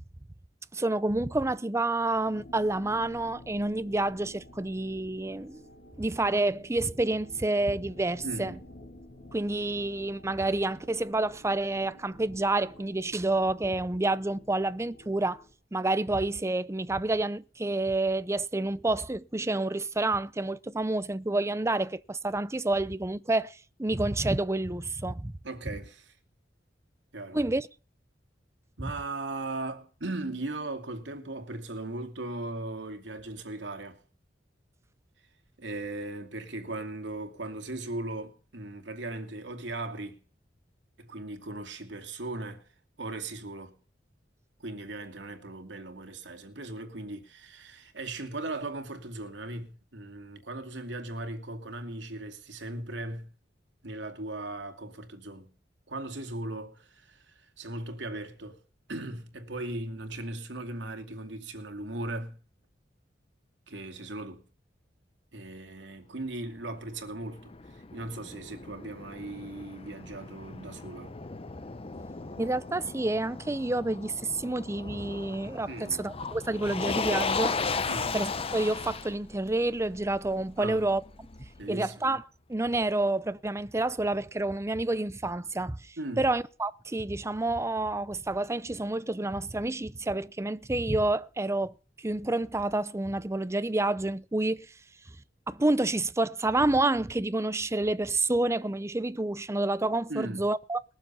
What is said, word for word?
Sono comunque una tipa mm, alla mano e in ogni viaggio cerco di, di fare più esperienze diverse. Mm. Quindi magari anche se vado a fare a campeggiare e quindi decido che è un viaggio un po' all'avventura, magari poi se mi capita di, an- che- di essere in un posto in cui c'è un ristorante molto famoso in cui voglio andare che costa tanti soldi, comunque mi concedo quel lusso. Ok, Tu chiaro. invece? Ma io col tempo ho apprezzato molto il viaggio in solitaria. Eh, perché quando, quando sei solo, mh, praticamente o ti apri e quindi conosci persone o resti solo. Quindi ovviamente non è proprio bello poi restare sempre solo e quindi esci un po' dalla tua comfort zone, capi? Mm, quando tu sei in viaggio magari co- con, amici resti sempre nella tua comfort zone. Quando sei solo sei molto più aperto e poi non c'è nessuno che magari ti condiziona l'umore, che sei solo tu. E quindi l'ho apprezzato molto. Io non so se, se tu abbia mai viaggiato da sola. In realtà sì, e anche io per gli stessi motivi apprezzo Mm. tanto questa tipologia di viaggio. Per esempio, io ho fatto l'Interrail, ho girato un po' Ah, l'Europa. In bellissimo. realtà non ero propriamente da sola perché ero con un mio amico di infanzia, Mm. però infatti, diciamo, questa cosa ha inciso molto sulla nostra amicizia perché mentre io ero più improntata su una tipologia di viaggio in cui appunto ci sforzavamo anche di conoscere le persone, come dicevi tu, uscendo dalla tua comfort Mm. zone.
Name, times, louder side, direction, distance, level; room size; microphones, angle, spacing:
voice 1, 0.7-5.6 6.0-8.5 9.3-15.4 15.7-25.3 27.3-27.7 28.8-28.9 72.4-77.6 78.1-81.0 81.7-82.2 82.5-94.7 95.5-100.8, right 2 dB, 15° right, 0.6 m, -29 dB
sound 1, 2.2-15.5, left 1 dB, 60° left, 6.5 m, -51 dB
voice 2, 8.2-8.6 25.4-26.2 27.1-27.4 28.8-34.0 35.6-40.2 41.0-42.7 43.0-43.8 44.6-53.3 53.8-55.5 55.9-58.6 58.9-62.4 63.7-64.4 65.3-71.1 75.7-76.0 77.9-78.2 80.6-80.9 81.6-81.9 86.0-86.3 100.1-100.5, right 2 dB, 90° right, 2.5 m, -38 dB
Motor vehicle (road), 66.6-81.6, left 4 dB, 35° left, 0.8 m, -36 dB
21.5 x 7.4 x 5.6 m
head